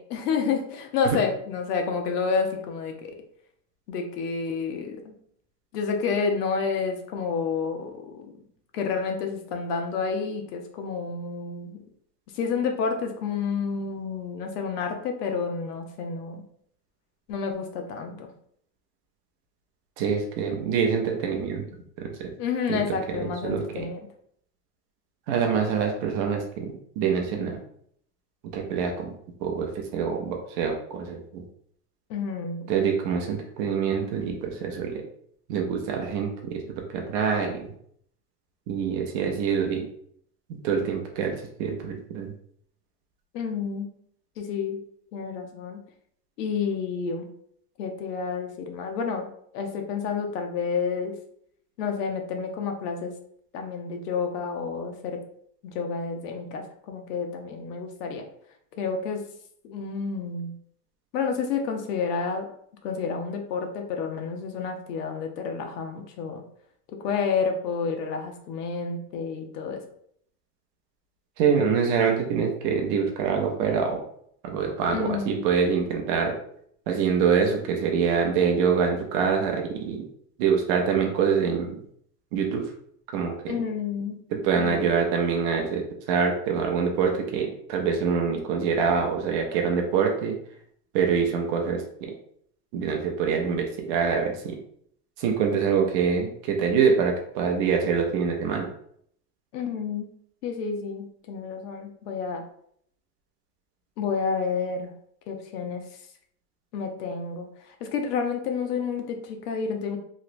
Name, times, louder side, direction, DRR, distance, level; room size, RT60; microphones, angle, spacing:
voice 1, 0.0-3.1 3.9-5.1 5.7-8.3 8.7-11.8 12.3-16.4 17.3-18.3 22.4-24.0 32.1-32.7 43.3-43.9 44.4-44.8 45.1-45.8 46.4-47.3 47.8-49.3 49.5-51.1 51.8-53.2 53.5-55.2 55.6-58.2 58.8-59.2 59.6-60.5 61.1-62.5 62.8-66.4 67.0-69.8 74.9-75.4 83.5-84.2 84.6-84.9 99.5-100.1 100.4-102.4 104.0-104.9 105.3-105.8 106.7-110.0, left 5 dB, 75° left, 4 dB, 0.8 m, -29 dB
voice 2, 20.0-21.7 22.0-22.3 22.7-23.8 25.3-27.6 28.5-29.1 29.4-31.4 32.7-35.0 35.5-36.6 36.9-37.7 38.7-39.9 40.5-41.3 41.6-42.3 71.4-74.0 74.4-76.3 76.9-80.1 80.4-81.8 82.3-82.6 83.1-83.6 84.3-90.4 90.9-92.1 92.7-94.6 95.2-98.7, right 6 dB, 35° right, 2 dB, 0.4 m, -25 dB
3.1 x 2.9 x 2.5 m, 0.66 s
supercardioid pair, 145°, 48 cm